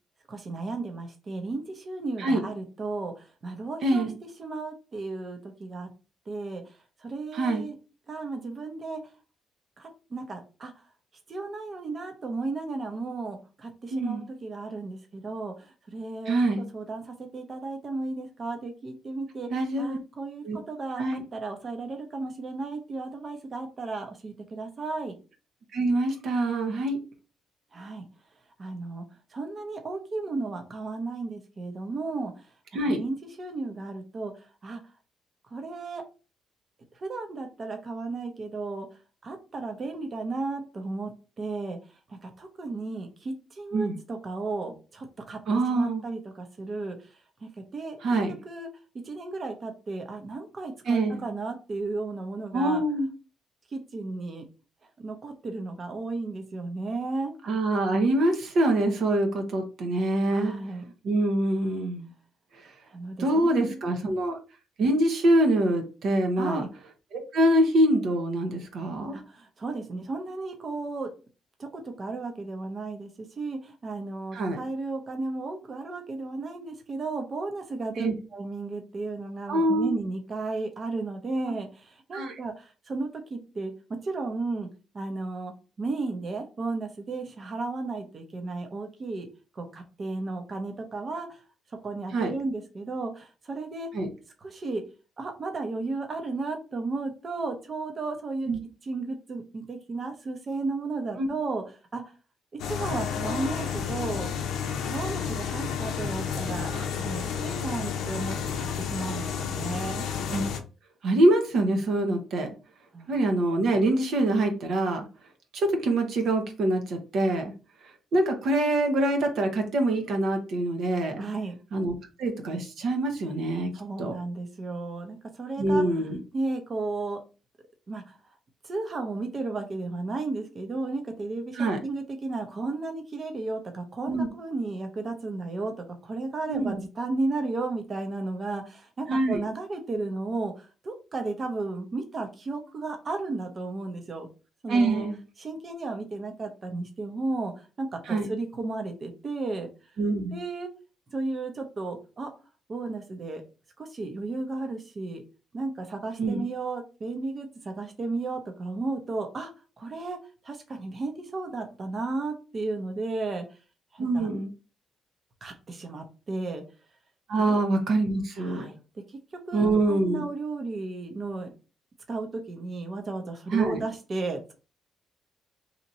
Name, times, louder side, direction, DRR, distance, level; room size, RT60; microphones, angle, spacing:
voice 1, 0.3-4.1 4.4-5.9 6.3-7.7 8.1-9.0 9.8-10.7 11.3-19.5 19.8-25.1 27.7-28.1 28.6-29.0 29.3-32.4 32.9-34.8 35.5-36.0 36.9-38.9 39.2-41.8 42.1-45.4 45.7-48.0 48.4-48.7 49.0-52.8 53.7-54.4 55.0-57.3 60.3-60.8 62.9-63.8 66.4-66.7 69.1-71.1 71.6-83.7 84.0-84.7 84.9-89.3 89.5-91.4 91.8-93.9 94.4-94.8 95.2-98.5 98.8-101.6 101.9-102.0 102.7-104.3 104.8-110.1 112.9-113.1 121.2-121.5 123.7-127.2 127.9-128.2 128.6-144.3 144.6-145.1 145.4-149.7 150.3-150.7 151.1-152.3 152.7-153.4 153.8-155.2 155.5-159.5 159.8-160.2 160.4-163.4 163.9-164.3 165.4-166.6 167.3-167.5 168.4-168.8 169.1-169.2 169.5-171.5 172.1-174.6, right 3 dB, 40° right, 4 dB, 0.7 m, -34 dB
voice 2, 3.8-4.1 7.3-7.7 13.9-14.2 16.3-16.6 19.5-20.0 20.4-20.6 21.0-21.2 25.7-27.0 32.7-33.0 43.7-44.0 45.5-46.0 48.0-48.4 50.9-51.2 52.5-53.1 57.4-60.5 61.0-62.1 63.2-64.4 64.8-66.7 67.1-69.2 74.3-74.6 78.0-78.1 79.5-79.9 82.1-82.4 92.1-92.3 93.9-94.1 98.5-98.6 101.2-101.3 110.3-110.4 111.0-112.5 113.1-115.0 115.5-117.5 118.1-121.2 121.7-123.7 124.0-124.1 125.6-126.2 131.6-131.8 134.1-134.3 136.5-136.8 139.1-139.4 144.7-145.2 148.1-148.3 150.0-150.4 156.2-156.4 164.0-164.5 167.3-168.6 169.5-170.2 173.5-173.8, right 1 dB, 70° right, 4 dB, 0.8 m, -25 dB
sound 1, 102.6-110.6, left 7 dB, 85° left, 0.5 m, -31 dB
2.9 x 2.5 x 4.0 m, 0.33 s
cardioid pair, 90°, 0 cm